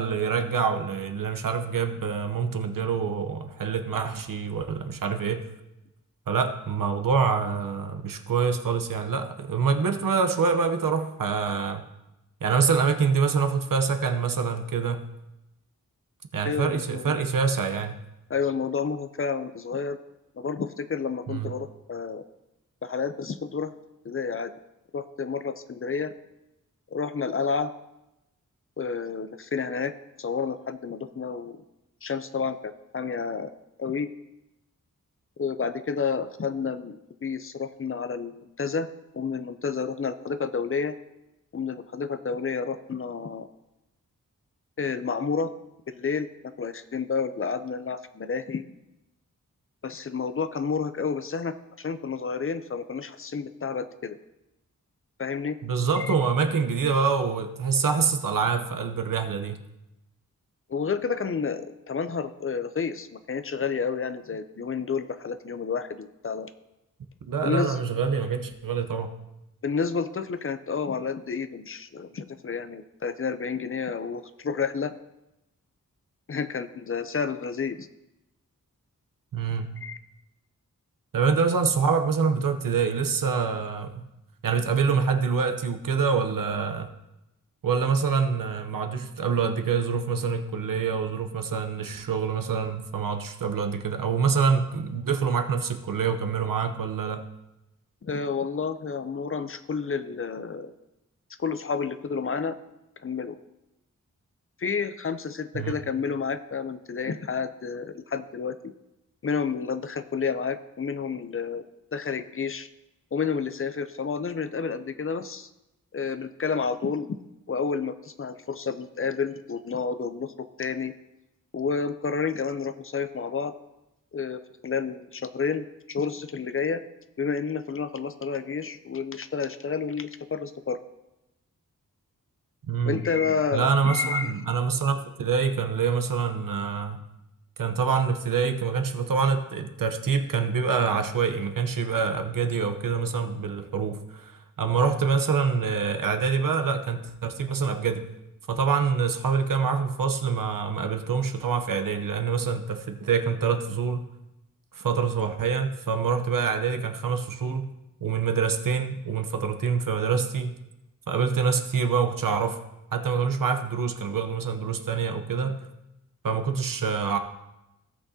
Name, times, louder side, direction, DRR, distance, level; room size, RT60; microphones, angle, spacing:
voice 1, 0.0-5.4 6.3-11.8 12.4-15.1 16.3-18.0 21.3-21.5 55.6-59.6 67.3-69.1 79.3-79.7 81.1-84.0 84.4-86.9 87.6-97.3 105.5-105.7 132.7-133.0 133.5-137.1 137.6-148.0 148.5-154.0 154.7-157.7 158.0-160.5 161.1-162.6 162.9-165.7 166.2-167.2, right 6 dB, 85° right, 6 dB, 0.8 m, -26 dB
voice 2, 16.4-17.2 18.3-20.0 20.4-22.2 22.8-23.7 24.0-24.5 24.9-26.1 26.9-27.7 28.8-29.9 30.2-31.6 32.0-33.5 33.8-34.1 35.4-38.9 39.1-40.9 41.5-43.5 44.8-45.5 45.9-46.3 46.6-48.6 49.8-54.2 55.2-55.6 56.0-56.2 60.7-66.5 67.4-67.8 69.6-74.9 76.3-77.9 79.8-80.0 98.0-100.7 101.4-102.6 103.0-103.4 104.6-108.5 109.2-111.6 111.9-112.7 113.1-115.5 115.9-117.2 117.5-120.3 120.6-120.9 121.5-123.5 124.1-126.8 127.2-130.8 132.9-134.4, left 5 dB, 40° left, 11 dB, 0.5 m, -30 dB
17.0 x 6.0 x 2.8 m, 0.94 s
wide cardioid pair, 90°, 32 cm